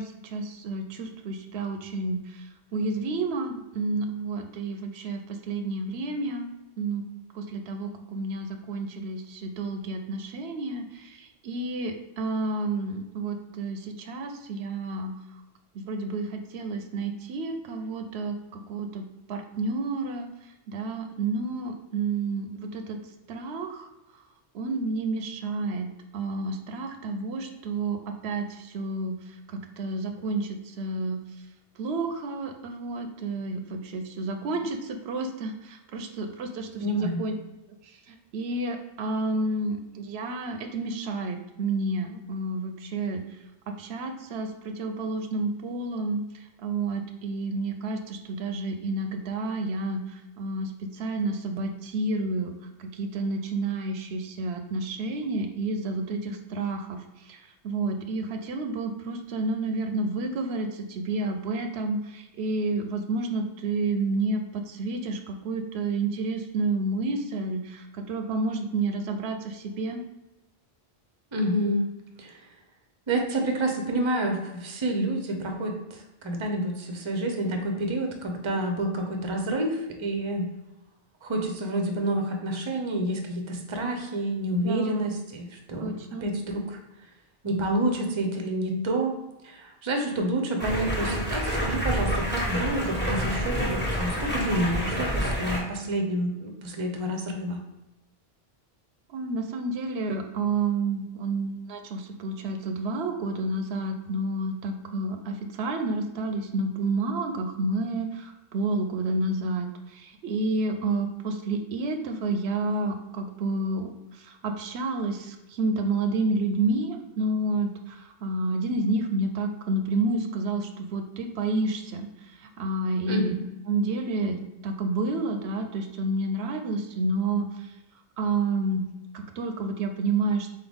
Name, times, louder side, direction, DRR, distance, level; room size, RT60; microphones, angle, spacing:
voice 1, 0.0-2.4 2.7-6.5 6.8-7.0 7.3-15.1 15.7-20.3 20.7-23.0 23.3-23.9 24.5-25.9 26.1-29.2 29.5-31.2 31.8-37.3 37.8-43.2 43.7-46.2 46.6-52.5 52.8-70.0 84.6-85.1 85.8-86.3 99.1-122.1 122.4-123.4 123.7-127.7 128.2-128.8 129.1-130.5, right 2 dB, 80° right, 6 dB, 0.8 m, -30 dB
voice 2, 36.7-37.2 71.3-71.9 72.2-72.5 73.1-80.5 81.2-85.9 86.2-86.8 87.4-89.2 89.4-97.6 123.1-123.4, right 1 dB, 35° right, 3 dB, 0.6 m, -28 dB
Stream, 90.6-95.6, equal, 10° left, 0.9 m, -28 dB
3.9 x 3.8 x 3.5 m, 0.98 s
omnidirectional pair, 1.1 m